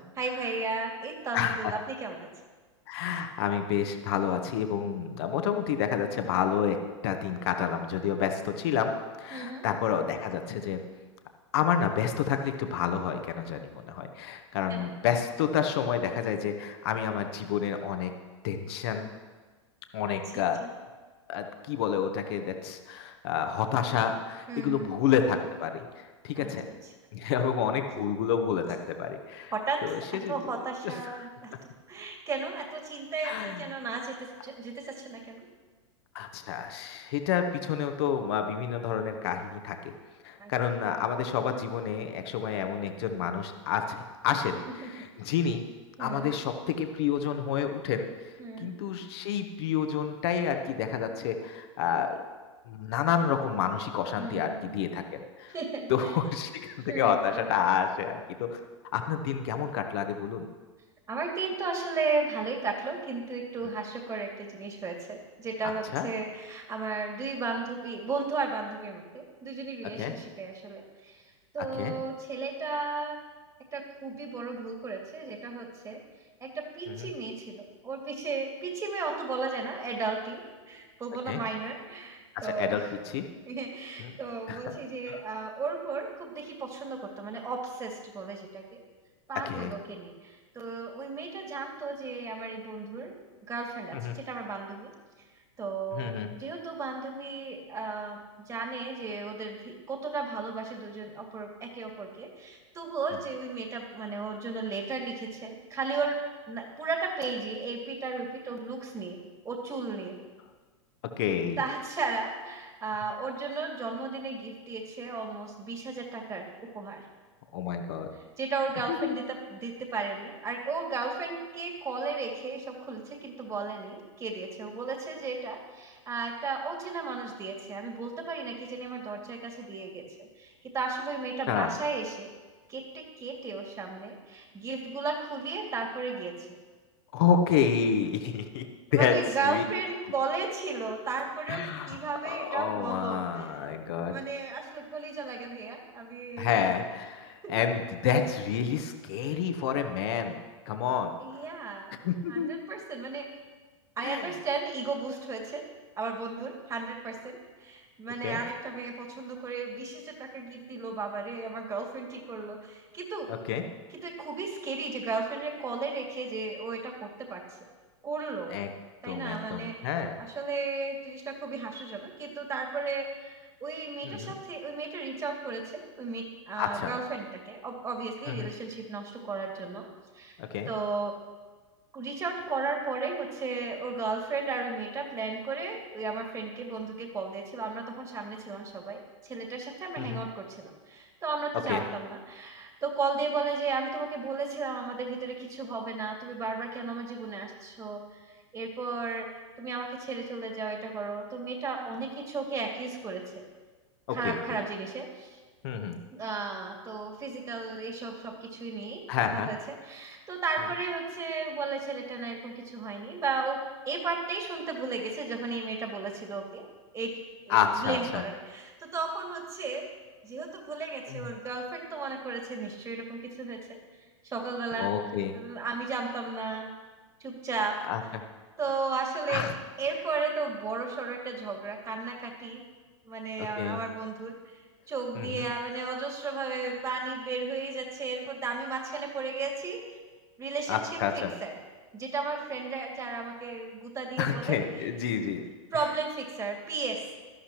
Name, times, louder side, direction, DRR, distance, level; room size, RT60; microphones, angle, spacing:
voice 1, 0.2-2.3 9.3-9.7 14.7-14.9 20.1-20.2 20.6-20.7 24.5-24.9 26.3-26.5 29.5-29.8 30.3-31.5 31.9-35.5 40.4-40.5 44.8-44.9 46.0-46.4 48.4-48.7 54.2-54.7 55.5-55.9 56.9-57.5 61.1-71.2 71.5-73.2 73.7-76.0 76.4-82.9 83.5-88.8 89.3-93.1 93.5-94.9 95.6-96.0 96.3-106.2 106.5-109.2 109.4-110.2 111.6-116.5 116.7-117.0 118.4-132.3 132.7-136.5 138.9-143.5 144.1-146.6 147.4-147.6 151.2-151.9 152.3-153.3 154.0-155.6 156.0-163.3 164.0-167.4 168.0-168.6 169.0-179.9 180.1-180.4 180.7-181.1 181.9-203.2 204.1-205.4 206.1-209.0 209.3-216.7 216.9-217.1 217.5-219.9 220.2-223.8 224.2-224.9 225.3-226.7 227.2-227.7 228.0-228.1 228.6-229.5 229.8-232.6 233.1-234.6 234.9-240.0 240.4-241.6 241.9-244.6 245.7-247.1, right 4 dB, 20° right, 1 dB, 2.5 m, -35 dB
voice 2, 1.3-1.7 2.9-6.8 7.0-8.9 9.2-10.8 11.5-18.1 18.4-19.1 19.9-20.6 21.3-26.6 27.1-29.5 29.8-30.9 33.2-33.7 36.1-39.9 40.2-45.6 46.0-52.2 52.7-55.5 55.9-58.6 58.9-60.5 65.6-66.1 70.0-70.1 71.7-71.9 76.9-77.1 81.3-81.4 82.4-83.2 84.0-84.1 84.5-84.6 85.1-85.2 89.5-89.7 93.9-94.2 95.9-96.3 111.2-111.6 117.5-118.1 118.9-119.2 131.5-131.7 137.1-138.6 138.9-139.2 139.4-139.6 141.5-142.0 142.2-144.2 146.4-150.4 150.7-151.1 152.0-152.5 154.0-154.3 158.2-158.4 163.3-163.6 168.5-168.7 169.0-170.1 174.0-174.3 176.6-176.9 178.3-178.5 180.4-180.7 190.0-190.2 191.7-191.8 204.1-204.6 205.6-206.0 209.1-209.5 217.5-218.2 221.1-221.3 224.8-225.4 227.9-228.2 229.3-229.5 233.4-233.8 235.1-235.4 240.7-241.3 244.2-245.4, left 8 dB, 55° left, 6 dB, 1.2 m, -29 dB
17.0 x 13.0 x 3.1 m, 1.4 s
figure-of-eight pair, 95°, 16 cm